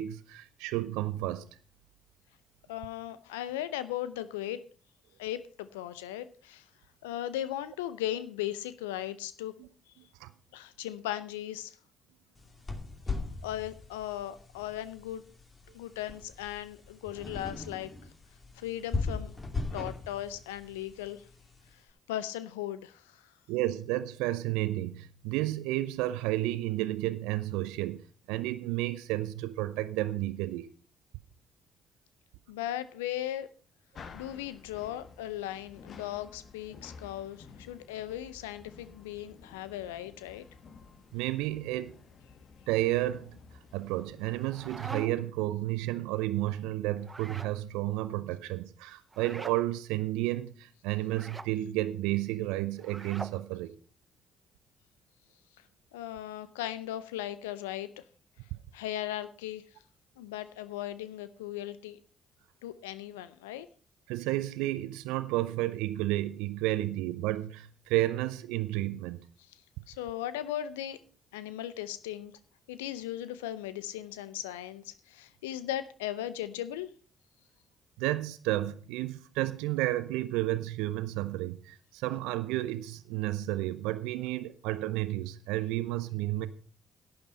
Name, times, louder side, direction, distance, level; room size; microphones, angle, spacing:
voice 1, 0.0-1.5 10.2-10.3 23.5-28.0 28.3-30.7 41.1-42.0 42.7-43.4 43.7-53.8 64.1-69.2 78.0-86.5, right 16 dB, 75° right, 0.6 m, -31 dB
voice 2, 2.7-4.6 5.2-6.7 7.0-9.5 10.5-11.8 13.4-15.2 15.7-17.9 18.6-19.3 19.7-21.3 21.7-21.8 22.1-23.3 32.5-33.5 34.1-40.4 55.9-58.0 58.7-59.6 60.2-62.0 62.6-63.7 69.9-71.0 71.3-72.3 72.7-76.9, left 12 dB, 80° left, 0.5 m, -37 dB
sound 1, 12.4-21.7, left 3 dB, 30° left, 2.6 m, -39 dB
sound 2, 33.9-44.9, left 5 dB, 55° left, 1.3 m, -52 dB
sound 3, 44.3-45.4 47.0-47.6 49.1-49.6 51.1-51.5 52.8-53.4, right 3 dB, 25° right, 0.6 m, -43 dB
11.5 x 8.8 x 5.2 m
hypercardioid pair, 45°, 0 cm